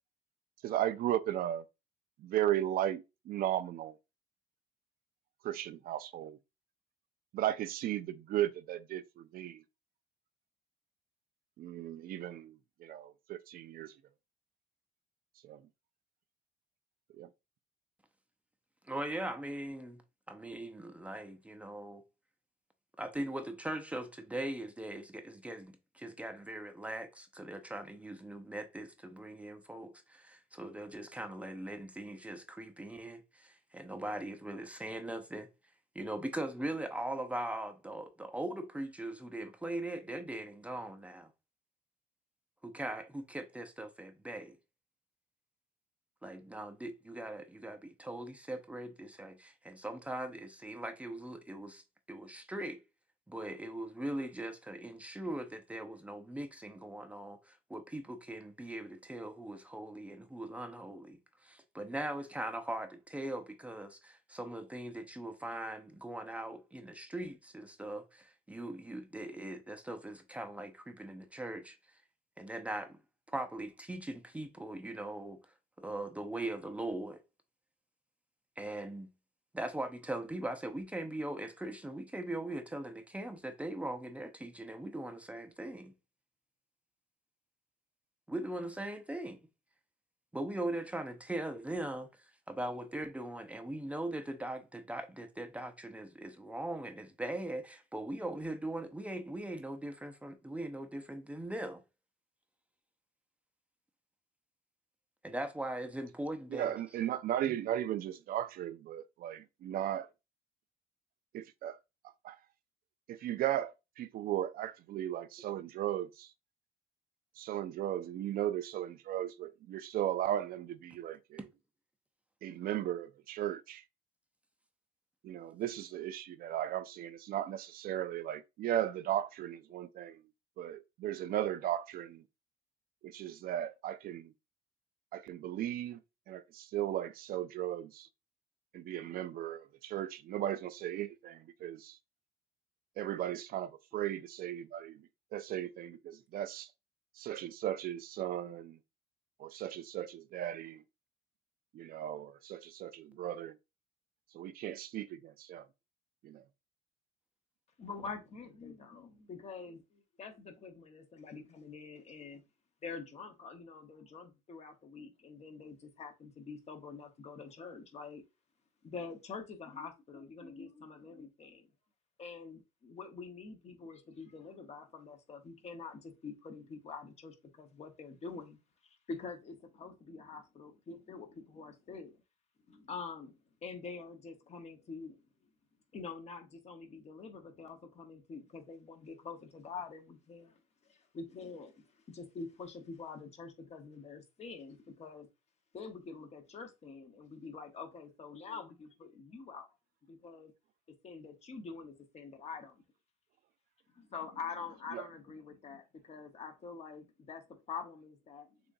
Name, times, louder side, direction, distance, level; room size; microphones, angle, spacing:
voice 1, 0.6-1.6 2.2-4.0 5.4-6.4 7.3-9.6 11.6-14.0 15.4-15.6 17.1-17.3 106.5-110.1 111.3-111.8 112.2-112.4 113.1-116.3 117.4-121.5 122.4-123.8 125.2-130.2 130.6-132.2 133.0-134.3 135.1-136.0 136.3-138.1 138.7-142.0 143.0-146.7 147.2-148.8 149.4-150.8 151.7-153.6 154.3-155.7 156.2-156.4 204.9-205.0, right 12 dB, 60° right, 0.5 m, -36 dB
voice 2, 18.9-20.0 20.3-22.0 23.0-35.5 35.9-41.3 42.6-44.6 46.2-51.8 52.1-52.8 53.3-71.8 72.4-73.0 73.3-75.4 75.8-77.2 78.6-79.1 79.5-85.9 88.3-89.4 90.3-92.1 92.5-101.8 105.2-106.7 107.4-107.6, right 1 dB, 10° right, 0.6 m, -40 dB
voice 3, 157.8-162.4 162.8-168.2 168.8-171.7 172.2-182.2 182.7-185.2 185.9-190.6 190.9-195.3 195.7-199.7 200.1-200.5 201.0-202.8 203.9-208.6, left 5 dB, 40° left, 1.1 m, -46 dB
6.8 x 2.5 x 2.6 m
cardioid pair, 110°, 17 cm